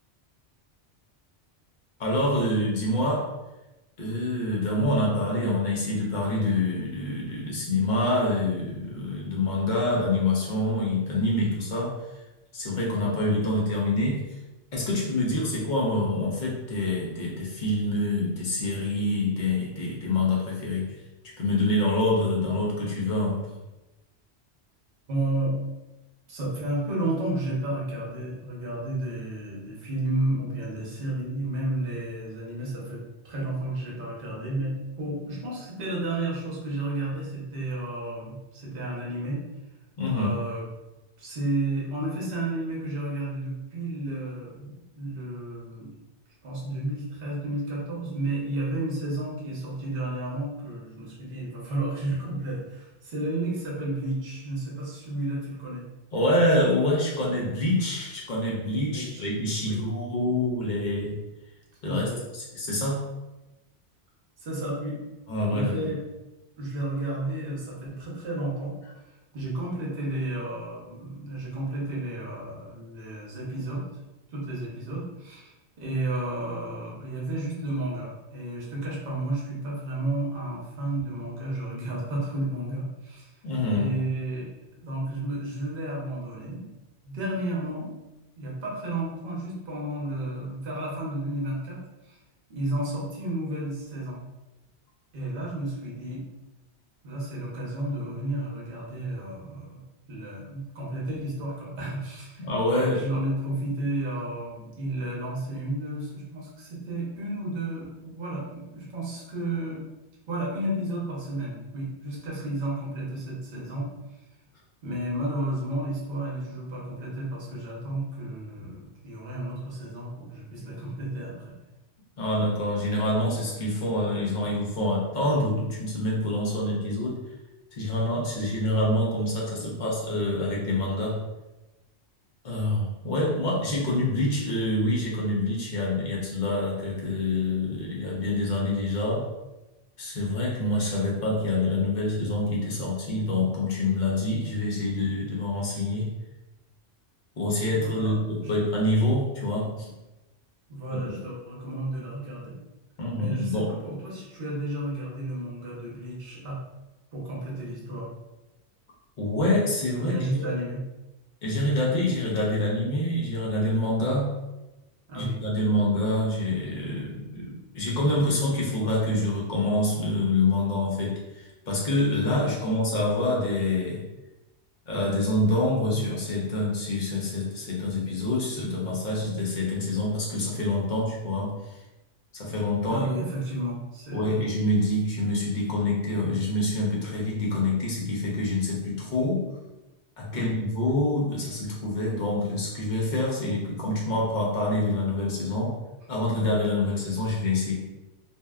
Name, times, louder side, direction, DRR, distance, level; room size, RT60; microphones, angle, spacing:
voice 1, 2.0-3.3 4.0-12.0 12.5-14.3 14.7-20.9 21.4-23.5 40.0-40.3 56.1-61.2 61.8-62.0 62.3-63.1 65.3-65.8 83.4-83.9 102.4-103.0 122.2-127.2 127.7-131.2 132.4-139.3 140.0-146.1 147.4-149.9 150.9-151.0 153.0-153.7 159.2-160.2 161.4-164.4 165.1-174.0 174.9-181.5 182.3-183.1 184.1-189.5 190.2-195.7 196.1-197.7, left 1 dB, 50° left, -4 dB, 0.7 m, -26 dB
voice 2, 25.1-25.5 26.3-39.4 40.1-40.6 41.2-45.9 46.4-55.8 58.9-59.3 59.6-59.8 61.8-62.2 64.4-65.0 65.4-66.0 66.6-68.7 69.3-73.9 74.3-75.5 75.8-83.3 83.7-84.5 84.8-86.7 87.0-87.9 88.4-92.2 92.5-94.2 95.1-96.2 97.0-99.8 100.1-102.5 102.7-109.9 110.3-113.9 114.8-121.6 147.8-148.5 150.7-152.6 153.1-156.6 157.1-158.1 160.0-160.8 165.1-165.4 182.9-184.5 190.3-190.5, right 1 dB, 55° right, -4 dB, 0.9 m, -32 dB
2.7 x 2.2 x 2.3 m, 1.0 s
omnidirectional pair, 1.2 m